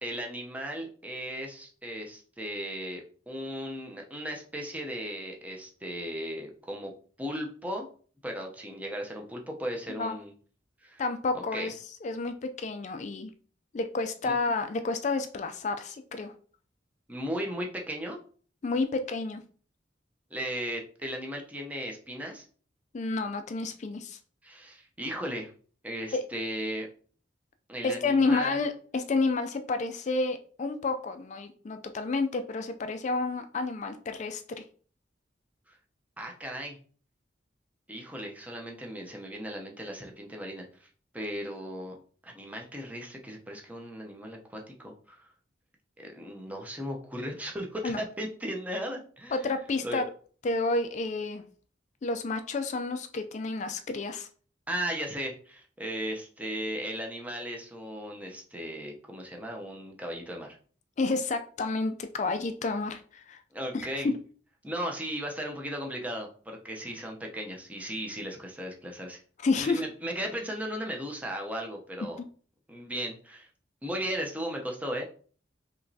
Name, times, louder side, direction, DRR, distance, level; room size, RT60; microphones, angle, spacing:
voice 1, 0.0-6.9 7.2-7.9 8.2-10.3 10.8-11.0 11.5-11.7 14.3-14.4 17.1-18.2 20.3-22.4 24.4-25.5 25.8-26.9 27.7-28.6 35.7-35.8 36.2-36.8 37.9-40.9 41.1-41.9 42.2-45.3 46.0-49.5 49.8-50.0 54.7-60.5 63.5-64.1 64.6-69.2 69.6-72.2 72.7-73.5 73.8-75.0, equal, 10° right, 1 dB, 0.7 m, -36 dB
voice 2, 11.0-11.7 12.0-13.3 13.7-16.3 18.6-19.4 22.9-24.2 26.1-26.2 27.8-34.4 47.8-48.0 49.3-50.0 50.4-51.4 52.0-54.3 61.0-63.4 63.7-64.1 69.4-69.8 72.2-72.3, left 3 dB, 40° left, 8 dB, 0.3 m, -30 dB
5.5 x 3.0 x 2.7 m, 0.43 s
head